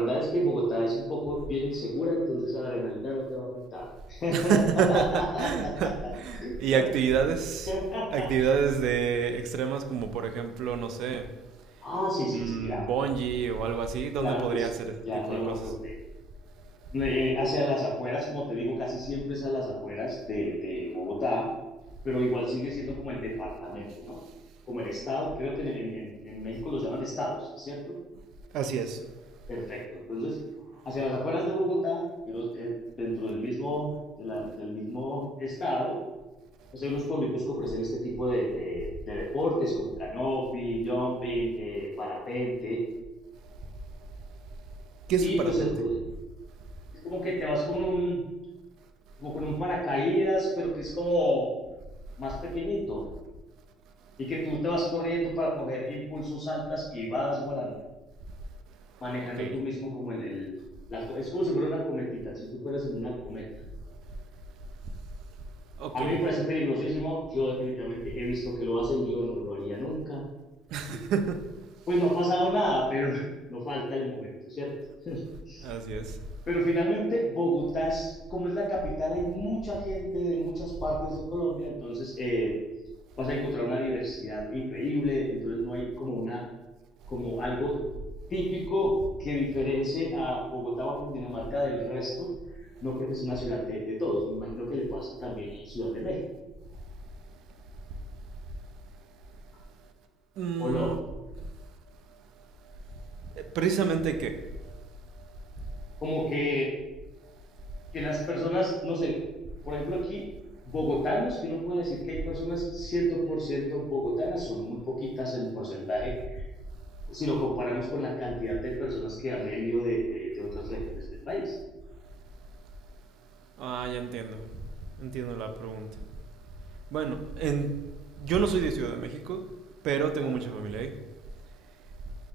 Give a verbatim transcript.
verdad es que Bogotá es un poco bien insegura, entonces a la adrenalina no te va a afectar. Y actividades, actividades de extremas como por ejemplo, no sé, ah, sí, sí, sí, ya. bungee o algo así, ¿dónde Claro, podría pues, hacer ese ya tipo te de lo cosas? conté. Eh, hacia las afueras, como te digo, casi siempre es a las afueras de, de Bogotá, pero igual sigue siendo como el departamento, ¿no? Como el estado, creo que en, en- en México los llaman estados, ¿cierto? Así es. Perfecto. Entonces, hacia las afueras de Bogotá, pero, eh, dentro del mismo, de la- del mismo estado, pues hay unos pueblitos que ofrecen este tipo de, de- de deportes como canopy, jumping, eh, parapente. ¿Qué es el Y pues parapente? el- es como que te vas con un, como con un paracaídas, pero que es como más pequeñito. Y que tú te vas corriendo para coger impulsos altas y vas volando, Ok. manejando tú mismo como en el... la- es como si fuera una cometita, si tú fueras en una cometa. Ok. A mí me parece peligrosísimo, yo definitivamente he visto que lo hacen, yo no lo haría nunca. Pues no ha pasado nada, pero no falta el momento, ¿cierto? Así es. Pero finalmente Bogotá, es, como es la capital, hay mucha gente de muchas partes de Colombia, entonces eh, vas a encontrar una diversidad increíble, entonces no hay como una, como algo típico que diferencie a Bogotá o a Cundinamarca del resto, no porque es una ciudad de, de todos, me imagino que le pasa también en Ciudad de México, ¿o no? Mm, precisamente qué. Como que, que las personas, no sé, por ejemplo aquí, bogotanos, que uno puede decir que hay personas cien por ciento bogotanas, son muy poquitas en porcentaje, si lo comparamos con la cantidad de personas que han venido de, de, de otras regiones del país. Ah, ya entiendo. Entiendo la pregunta. Bueno, en, yo no soy de Ciudad de México, pero tengo mucha familia ahí.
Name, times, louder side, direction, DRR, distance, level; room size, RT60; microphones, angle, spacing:
voice 1, 0.0-5.7 6.4-6.9 7.7-8.3 11.8-12.8 14.2-14.7 15.0-15.9 16.9-21.5 22.0-24.2 24.7-28.0 29.5-30.4 30.9-32.7 33.0-33.9 34.2-36.0 36.7-42.8 45.2-46.0 47.0-48.2 49.2-51.5 52.2-53.1 54.2-57.7 59.0-60.5 60.9-63.4 65.9-70.2 70.9-71.1 71.9-74.7 75.1-75.2 75.5-75.7 76.5-82.5 83.2-86.4 87.1-87.8 88.3-88.9 89.2-92.3 92.8-96.3 100.6-101.0 106.0-106.7 107.9-109.2 109.6-110.2 110.7-116.4 117.1-121.6, equal, 25° left, -4 dB, 0.5 m, -30 dB
voice 2, 4.3-7.7 8.1-11.3 12.3-14.9 15.2-15.6 28.5-29.0 45.1-45.7 59.1-59.6 65.8-66.2 70.7-71.4 75.6-76.2 100.4-101.0 103.4-104.4 123.6-124.5 125.0-125.9 126.9-127.8 128.2-129.4 129.8-131.0, right 6 dB, 55° right, 7 dB, 0.3 m, -29 dB
3.8 x 3.4 x 2.3 m, 1.1 s
cardioid pair, 175°, 0 cm